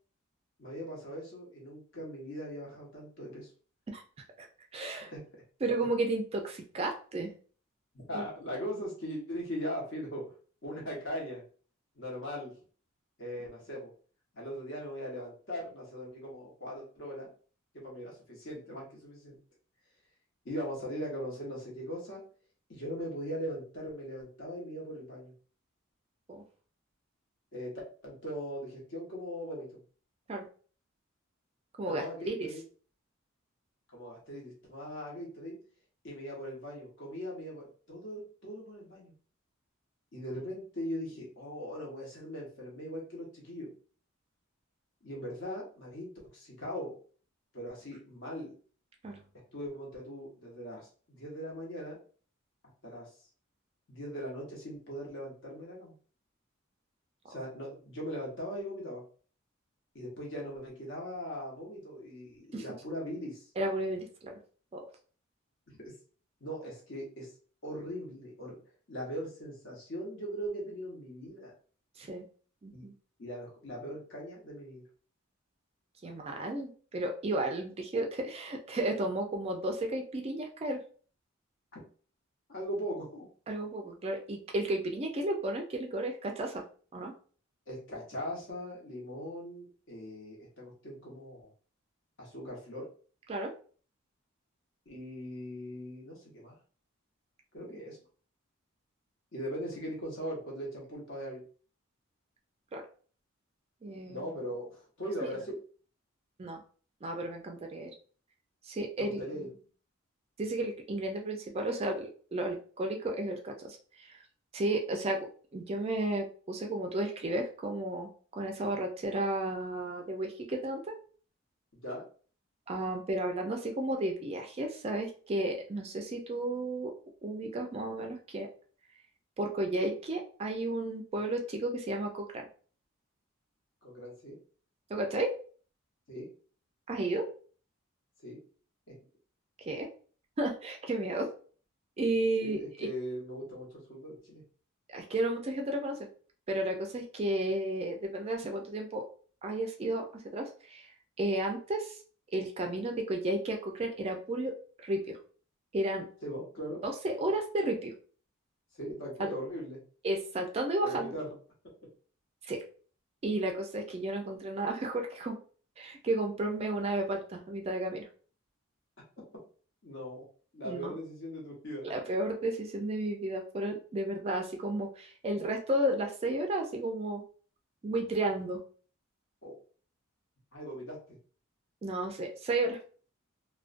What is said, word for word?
Me había pasado eso y nunca en mi vida había bajado tanto de peso. Pero como que te intoxicaste. Ah, la cosa es que yo dije, ya, filo, una caña normal, eh, no sé, po, al otro día me voy a levantar, no sé, dormí como cuatro horas, que para mí era suficiente, más que suficiente. Íbamos a salir a conocer no sé qué cosa, y yo no me podía levantar, me levantaba y me iba por el baño. Oh, Eh, ta- tanto digestión como vómito. claro. Como Tomaba gastritis. Gatorade, como gastritis, tomaba Gatorade y me iba por el baño. Comía, me iba por... todo, todo por el baño. Y de repente yo dije, oh, no puede ser, me enfermé igual que los chiquillos. Y en verdad me había intoxicado, pero así mal. Claro. Estuve, ponte tú, desde las diez de la mañana hasta las diez de la noche sin poder levantarme de la cama. O Oh, sea, no, yo me levantaba y vomitaba. Y después ya no me quedaba vómito y era pura bilis. Era muy feliz, claro. Oh, Es- No, es que es horrible. hor- La peor sensación yo creo que he tenido en mi vida. sí. Y, y la, la peor caña de mi vida. Qué mal. Pero igual, dije, te, te tomó como doce caipirinhas caer. Algo poco. Algo poco, claro. ¿Y el caipirinha qué le ponen? ¿Qué licor es? Cachaza, ¿o no? Es cachaza, limón, eh, esta cuestión como azúcar flor Claro. y no sé qué más. Creo que eso. Y depende si queréis con sabor, pues le echan pulpa de algo. Claro. Eh, No, pero tú has ido a sí. Brasil, No, no, pero me encantaría ir. Sí, ¿te gustaría el, ir? dice que el ingrediente principal, o sea, lo alcohólico es el cachazo. Sí, o sea, yo me puse como tú describes, como con esa borrachera de whisky que te conté. ¿Ya? Ah, pero hablando así como de viajes, sabes que no sé si tú ubicas más o menos que por Coyhaique hay un pueblo chico que se llama Cochrane. Con gran sí. ¿Lo cachai? Sí, ¿Has ido? sí. Eh, ¿Qué? Qué miedo. Sí, es Y, y que me gusta mucho el sur de Chile. es que no mucha gente lo conoce, pero la cosa es que depende de hace cuánto tiempo hayas ido hacia atrás. Eh, antes, el camino de Coyhaique a Cochrane era puro ripio. Eran Sí, vos, claro. doce horas de ripio, Sí, para que es sal- horrible. es saltando y Para bajando. evitar. Sí. Y la cosa es que yo no encontré nada mejor que, com- que comprarme una ave palta a mitad de camino. No, la peor No, decisión de tu vida. la peor decisión de mi vida. Fueron de verdad, así como el resto de las seis horas, así como buitreando. Oh, ay, vomitaste. No sé, seis horas.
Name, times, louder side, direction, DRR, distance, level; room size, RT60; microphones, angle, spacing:
voice 1, 0.6-3.5 5.1-5.2 7.9-10.3 10.6-11.4 12.0-12.5 13.2-13.9 14.3-17.3 17.7-19.4 20.4-22.2 22.7-25.3 27.5-27.7 28.0-29.8 31.9-32.6 33.9-35.6 36.0-39.1 40.1-43.7 45.0-47.0 47.5-48.5 49.5-52.0 52.8-53.1 53.9-55.9 57.3-59.0 59.9-63.4 65.8-65.9 66.4-67.3 67.6-68.6 68.9-71.5 72.7-72.9 73.2-74.8 81.7-81.8 82.5-83.3 87.7-91.5 92.2-92.9 94.9-96.6 97.5-98.0 99.3-101.4 104.1-105.6 109.0-109.5 121.8-122.0 133.8-134.4 136.1-136.3 138.2-138.4 138.9-139.0 142.4-144.4 156.2-156.8 158.8-159.8 160.8-161.3 169.8-170.2 170.5-171.9 179.4-179.5 180.5-181.2, equal, 60° left, -2 dB, 1.0 m, -40 dB
voice 2, 4.7-5.1 5.6-7.3 8.1-8.3 26.3-26.4 30.3-30.4 31.8-32.5 49.0-49.2 62.5-62.6 63.6-64.4 64.7-64.9 72.0-72.3 72.6-72.9 76.0-80.8 83.5-86.6 86.9-87.1 93.3-93.5 102.7-102.8 103.8-104.3 105.2-105.3 106.4-106.6 107.0-107.9 108.7-109.5 110.4-114.2 114.5-118.1 118.4-120.9 122.7-126.9 127.2-128.5 129.4-132.4 134.9-135.4 136.9-137.3 139.7-139.9 140.4-141.3 142.0-142.9 144.9-146.1 146.5-149.1 149.4-150.9 151.2-152.0 152.3-154.6 154.8-155.2 155.7-156.1 156.8-157.9 159.2-159.3 160.0-161.1 162.4-162.6 163.2-165.4 165.8-168.1 170.6-170.9 171.8-177.2 177.8-178.6 181.8-182.8, right 1 dB, 30° right, 3 dB, 0.3 m, -33 dB
2.4 x 2.2 x 2.4 m, 0.41 s
head